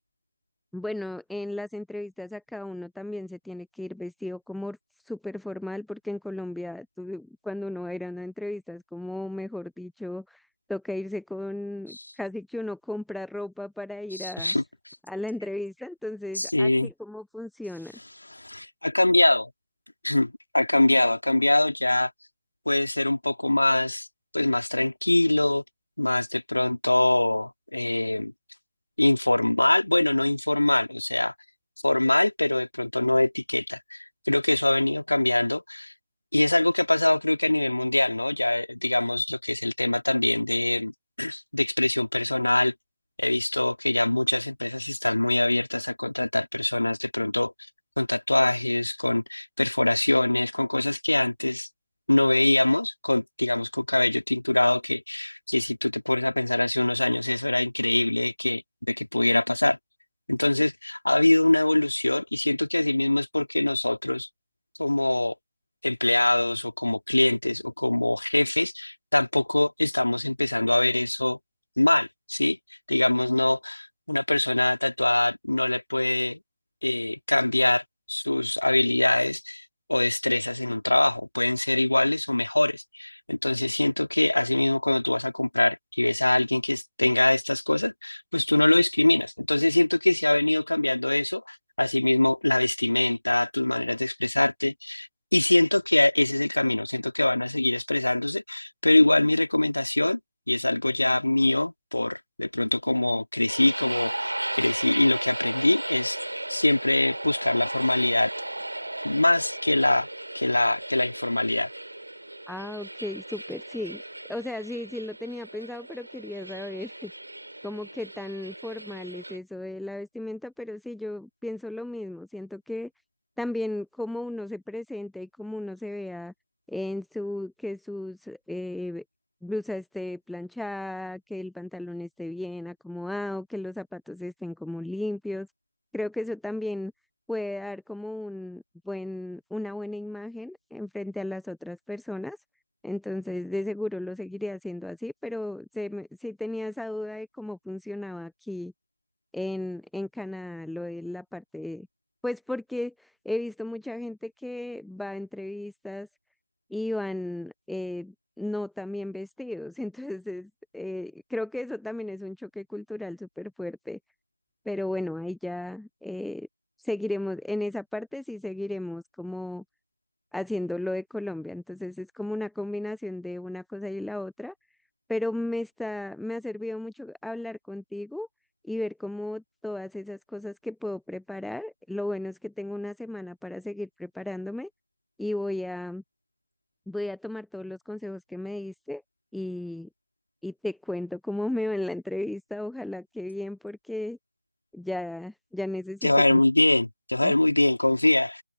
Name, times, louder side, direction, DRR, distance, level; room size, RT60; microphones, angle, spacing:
voice 1, 0.7-4.8 5.1-10.4 10.7-14.6 15.1-17.9 112.5-114.0 114.3-117.1 117.6-122.9 123.4-126.3 126.7-129.0 129.4-135.5 135.9-136.9 137.3-142.4 142.8-148.7 149.3-151.9 152.2-156.1 156.7-164.0 164.7-166.5 166.8-169.6 170.3-174.5 175.1-178.3 178.6-184.7 185.2-186.0 186.9-189.0 189.3-189.9 190.4-194.2 194.7-196.4 197.2-197.3, left 1 dB, ahead, 0.6 m, -35 dB
voice 2, 14.1-14.6 16.4-16.9 18.2-19.5 20.0-22.1 22.7-24.1 24.3-25.6 26.0-28.3 29.0-31.3 31.8-35.9 36.3-42.7 43.2-47.5 48.0-51.7 52.1-58.6 58.9-59.8 60.3-64.3 64.8-65.3 65.8-71.4 71.8-72.6 72.9-76.4 76.8-79.6 79.9-100.2 100.5-108.3 109.0-110.1 110.3-111.7 196.0-198.4, left 2 dB, 65° left, 3.5 m, -23 dB
sound 1, 103.5-119.4, right 1 dB, 75° right, 3.5 m, -36 dB
open air
figure-of-eight pair, 165°, 0 cm